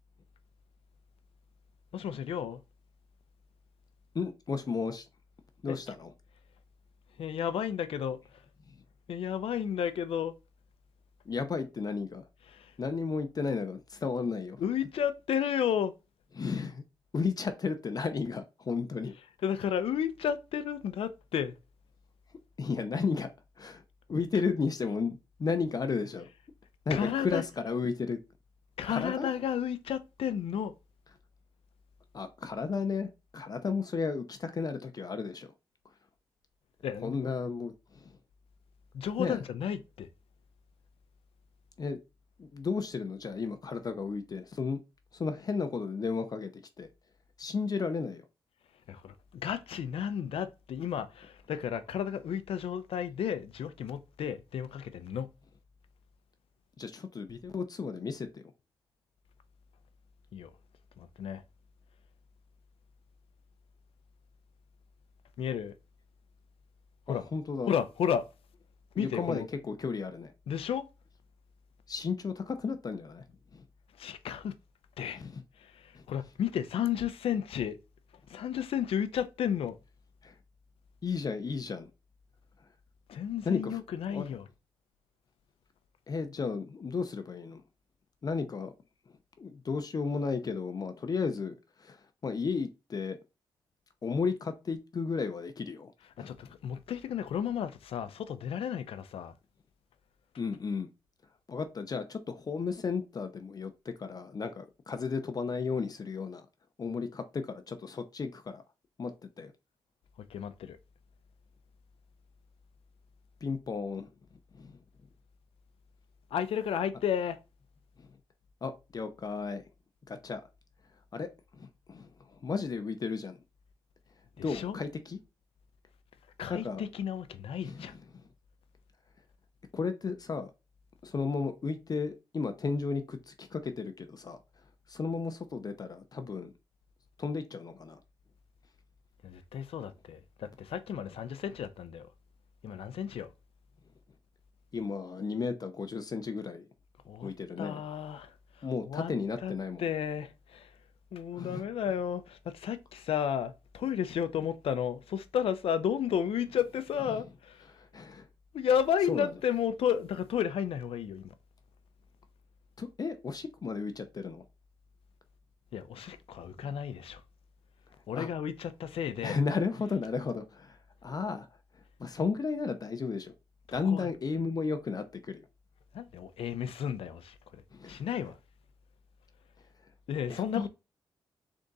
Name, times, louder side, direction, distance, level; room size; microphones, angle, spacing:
voice 1, 1.9-2.6 5.7-5.8 7.2-8.4 9.1-10.4 12.5-12.7 14.6-15.9 19.4-21.5 26.9-27.4 28.8-30.7 36.8-37.3 38.9-40.1 48.9-55.3 60.3-60.5 61.0-61.4 65.4-65.7 67.1-67.2 67.7-68.3 69.0-69.5 70.5-70.9 74.0-74.5 75.0-75.2 75.6-77.8 78.3-79.8 83.1-84.4 96.2-99.3 110.3-110.8 116.3-117.4 124.4-124.8 126.4-127.9 139.2-142.1 142.6-143.3 147.1-147.3 147.6-149.1 149.4-149.5 149.8-150.7 151.1-157.7 158.5-161.3 165.7-167.2 168.1-169.4 173.7-174.1 175.9-177.6 177.9-178.4 180.1-180.7, left 8 dB, 85° left, 0.5 m, -33 dB
voice 2, 4.1-5.1 5.6-6.1 8.7-8.8 11.3-12.3 12.8-14.6 16.4-16.8 17.1-19.2 22.6-23.3 23.6-23.8 24.1-26.3 26.9-28.2 28.9-29.3 32.1-35.5 37.0-38.2 39.2-39.4 41.8-42.0 42.4-44.8 45.1-46.9 47.4-48.2 56.8-58.4 67.1-67.7 68.9-70.3 71.9-73.2 73.5-73.6 75.1-75.4 75.9-76.0 80.2-80.3 81.0-81.9 83.5-83.8 84.1-84.3 86.1-87.6 88.2-88.7 89.4-93.2 94.0-95.9 96.2-96.3 100.4-100.9 101.5-106.5 106.8-108.6 109.0-109.1 109.4-109.5 113.4-114.1 114.5-114.8 118.0-118.1 118.6-119.6 120.1-120.4 121.1-121.3 121.5-123.4 124.4-125.2 126.5-126.8 127.6-128.3 129.7-130.5 131.0-134.4 134.9-136.5 137.2-138.0 144.7-146.7 147.2-147.8 148.6-149.9 151.3-151.6 157.1-157.2 157.7-158.3 159.1-159.3 162.8-164.4 168.1-168.3 169.2-171.5 171.7-173.3 173.7-175.4 177.7-178.1 180.3-180.7, left 5 dB, 45° left, 0.6 m, -34 dB
3.8 x 3.5 x 3.9 m
cardioid pair, 100°, 9 cm